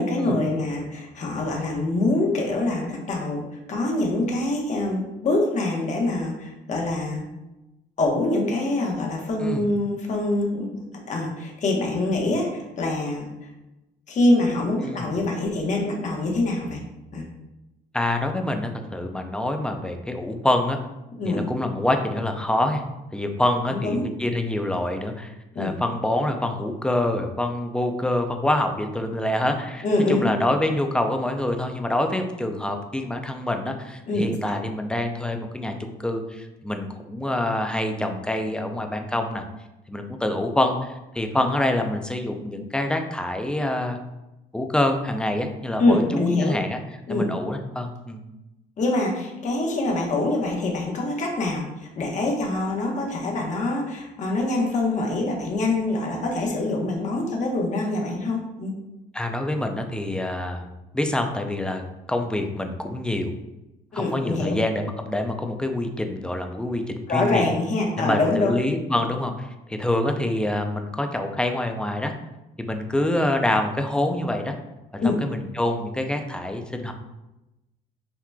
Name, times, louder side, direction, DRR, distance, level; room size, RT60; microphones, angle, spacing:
voice 1, 0.0-3.4 3.7-7.3 8.0-10.8 11.1-13.3 14.1-16.8 17.1-17.2 21.2-21.4 23.7-24.0 25.5-25.8 29.8-30.3 34.1-34.3 45.8-46.5 47.1-47.3 48.8-58.7 63.9-64.6 67.1-68.6 75.0-75.2, left 2 dB, 45° left, 0 dB, 1.1 m, -24 dB
voice 2, 14.8-15.2 17.9-20.8 21.2-22.8 23.1-39.4 39.9-44.0 44.5-46.8 47.1-48.2 59.1-60.6 60.9-63.3 63.9-67.5 68.0-72.1 72.6-74.5 75.0-76.9, left 1 dB, 5° left, 5 dB, 0.4 m, -26 dB
5.8 x 2.9 x 2.3 m, 0.96 s
cardioid pair, 110°, 17 cm